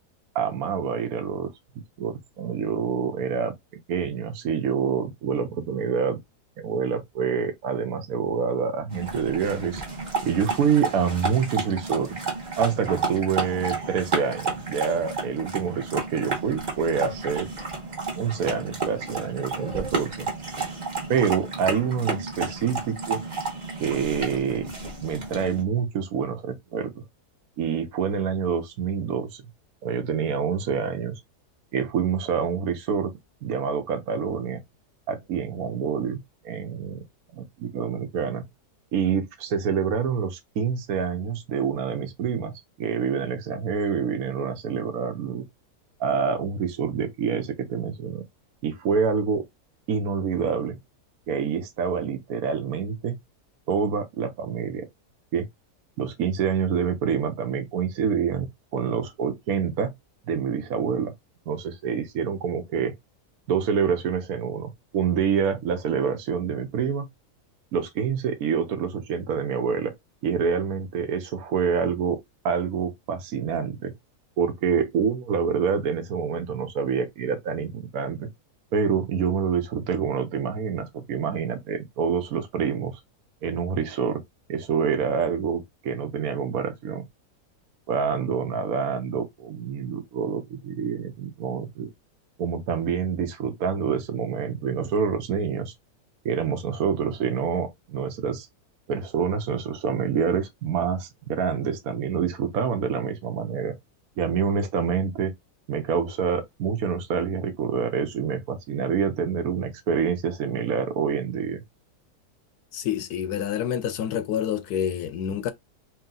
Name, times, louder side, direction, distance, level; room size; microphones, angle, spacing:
voice 1, 0.3-1.5 2.0-3.5 3.9-6.2 6.6-9.8 10.2-12.1 12.6-17.5 18.2-20.3 21.1-23.2 23.8-24.7 25.0-27.0 27.6-29.4 29.8-31.2 31.7-33.1 33.4-34.6 35.1-36.2 36.4-37.0 37.3-38.4 38.9-45.4 46.0-48.2 48.6-49.4 49.9-50.8 51.3-53.1 53.7-54.9 55.3-55.5 56.0-59.9 60.3-61.1 61.5-62.9 63.5-67.1 67.7-69.9 70.2-72.2 72.4-73.9 74.4-78.3 78.7-82.9 83.4-84.2 84.5-87.1 87.9-91.9 92.4-95.7 96.2-98.5 98.9-103.8 104.2-105.3 105.7-111.6, right 6 dB, 65° right, 1.3 m, -27 dB
sound 1, 8.9-25.6, right 4 dB, 30° right, 1.2 m, -31 dB
voice 2, 112.7-115.5, left 9 dB, 75° left, 1.1 m, -28 dB
3.2 x 3.0 x 3.7 m
omnidirectional pair, 1.7 m